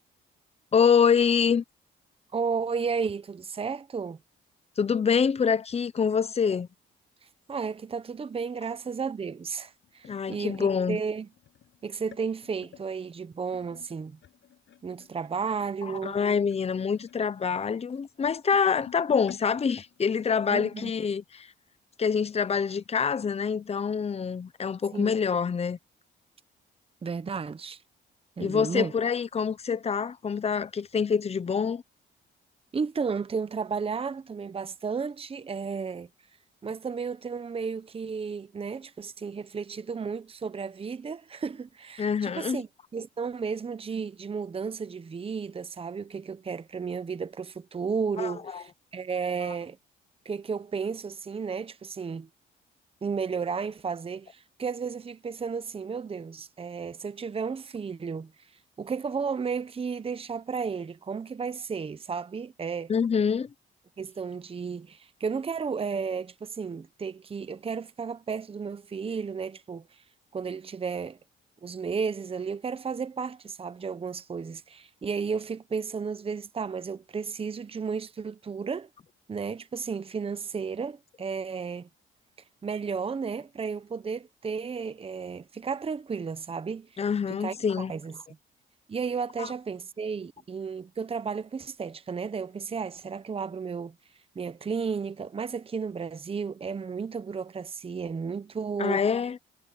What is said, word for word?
Oi, Oi, e aí, tudo certo? tudo bem por aqui com você? Ah, aqui tá tudo bem, graças a Deus. Ai, que E o que que bom. você, o que que você tem feito aí de bom, assim? Muito trabalho? Ai, menina, muito trabalho, mas tá, tá bom, sabe? Aquele trabalho Uhum. que, que a gente trabalha de casa, né? Então é um pouco Sim, sim, melhor, né? verdade. É E bem você bom. por aí, como que você tá? Como tá? O que que tem feito de bom? Então, eu tenho trabalhado também bastante, é, mas também eu tenho meio que, né, tipo assim, refletido muito sobre a vida. Tipo Aham. assim, questão mesmo de, de mudança de vida, sabe? O que que eu quero para minha vida para o futuro, é, o que que eu penso assim, né? Tipo assim, em melhorar, em fazer. Porque às vezes eu fico pensando assim, meu Deus, é, se eu tiver um filho, o que que eu vou meio que deixar para ele? Como que vai ser, sabe? É, Uhum. questão de que eu não quero é, tipo assim ter que eu quero ficar perto do meu filho, né, tipo quando ele tiver os meses ali eu quero fazer parte, sabe, de algumas coisas. E aí eu fico pensando às vezes, tá, mas eu preciso de uma estrutura, né, tipo assim, financeira, é, melhor, né, para eu poder ter é, ficar tranquila, sabe, Aham, ficar em sim. paz assim. E aí eu até já pensei em, porque eu trabalho com estética, né? Daí eu pensei, ah, será que eu abro meu, minha clínica? Mas aqui no Brasil é muita burocracia, é Ah, muito, é?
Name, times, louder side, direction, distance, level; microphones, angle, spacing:
voice 1, 0.7-1.6 4.8-6.7 10.1-11.0 16.0-21.5 22.0-25.8 28.4-31.8 42.0-42.6 48.2-48.6 62.9-63.5 87.0-87.9 89.4-89.5 98.8-99.4, left 6 dB, 30° left, 0.8 m, -26 dB
voice 2, 2.3-4.2 7.5-11.3 11.8-14.2 14.8-16.2 20.5-20.9 24.9-25.1 27.0-27.8 28.4-28.9 32.7-36.1 36.6-49.8 50.2-52.3 53.0-58.3 58.8-62.9 64.0-69.8 70.3-71.2 71.6-78.9 79.3-81.9 82.6-87.0 87.3-87.6 87.9-88.2 88.9-93.9 94.3-99.1, right 5 dB, 30° right, 0.9 m, -33 dB
sound 1, 9.6-12.9 13.5-20.8 21.2-21.4 21.7-22.0 22.7-22.8, left 10 dB, 65° left, 7.6 m, -53 dB
cardioid pair, 90°, 20 cm